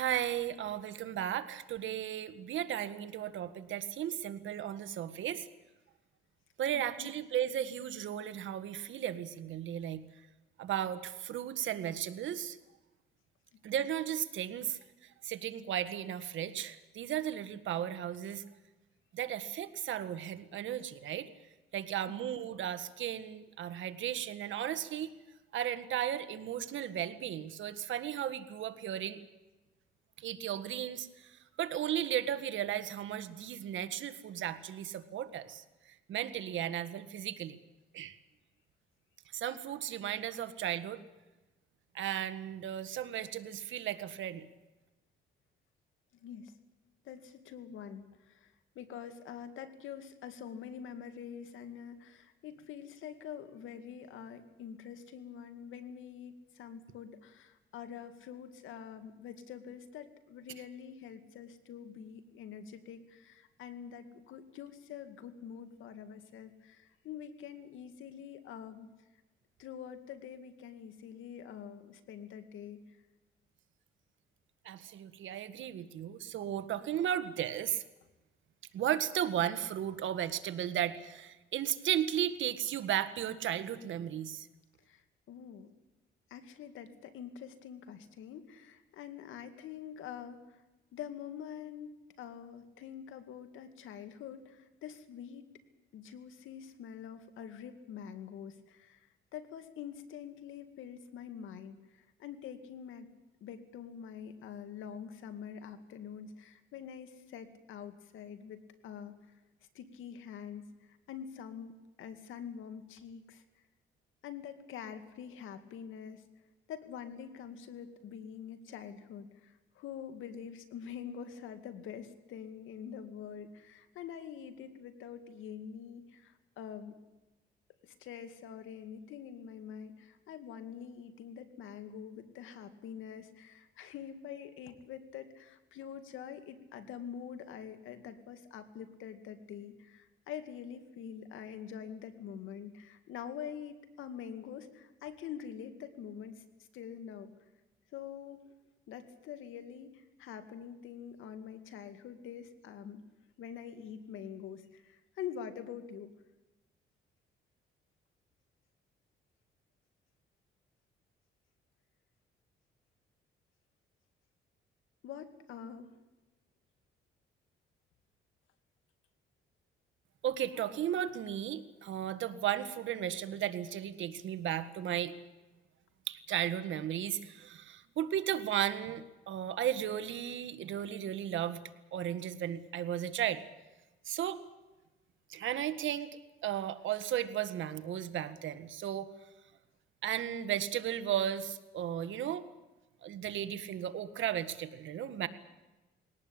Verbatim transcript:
Hi, uh, welcome back. Today we are diving into a topic that seems simple on the surface, but it actually plays a huge role in how we feel every single day, like about fruits and vegetables. They're not just things sitting quietly in our fridge, these are the little powerhouses that affects our whole hen- energy, right? Like our mood, our skin, our hydration, and honestly, our entire emotional well-being. So it's funny how we grew up hearing eat your greens, but only later we realize how much these natural foods actually support us mentally and as well physically. Some fruits remind us of childhood, and uh, some vegetables feel like a friend. Yes, that's a true one because uh, that gives uh, so many memories and uh, it feels like a very uh, interesting one when we eat some food or uh, fruits, um, vegetables that really helps us to be energetic and that go- gives a good mood for ourselves. And we can easily um, throughout the day we can easily uh, spend the day. Absolutely, I agree with you. So, talking about this, what's the one fruit or vegetable that instantly takes you back to your childhood memories? Oh, actually, that's the interesting question, and I think uh, the moment uh, think about a childhood, the sweet, juicy smell of a ripe mangoes, that was instantly fills my mind, and taking me back to my uh, long summer afternoons when I sat outside with uh, sticky hands and some uh, sun-warmed cheeks and that carefree happiness that only comes with being a childhood who believes mangoes are the best thing in the world and I eat it without any um, stress or anything in my mind. I'm only eating that mango with the happiness. If I eat with that pure joy, it uh, the mood I uh, that was uplifted that day. I really feel uh, enjoying that moment. Now I eat uh, mangoes. I can relate that moment s- still now. So that's the really happening thing on my childhood days um, when I eat mangoes. And what about you? What uh, Okay, talking about me, uh, the one fruit and vegetable that instantly takes me back to my childhood memories would be the one uh, I really, really, really loved oranges when I was a child. So, and I think uh, also it was mangoes back then. So, and vegetable was, uh, you know, the lady finger, okra vegetable, you know,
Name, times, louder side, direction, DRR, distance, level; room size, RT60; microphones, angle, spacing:
voice 1, 0.0-5.5 6.6-10.0 10.6-12.6 13.6-14.8 15.2-18.4 19.1-21.3 21.7-25.1 25.5-29.2 30.2-35.6 36.1-37.6 37.9-38.1 39.3-41.0 41.9-44.5 74.6-77.8 78.7-84.5 170.2-175.1 176.1-181.6 181.9-183.4 184.0-184.4 185.3-189.1 190.0-192.5 193.0-195.3, right 11 dB, 75° right, 11 dB, 1.6 m, -35 dB
voice 2, 6.7-7.1 13.5-13.6 22.1-22.2 46.1-46.5 47.0-68.9 69.6-72.8 84.9-85.7 86.3-90.6 90.9-91.9 92.2-95.5 95.9-99.0 99.3-103.1 103.4-109.2 109.7-110.7 111.1-111.7 112.0-113.4 114.2-116.3 116.7-126.9 127.8-146.4 146.7-147.3 147.9-148.4 148.9-153.0 153.4-156.1 165.0-165.9, left 8 dB, 85° left, 9 dB, 2.3 m, -45 dB
21.5 x 18.0 x 8.8 m, 1.1 s
cardioid pair, 90°, 20 cm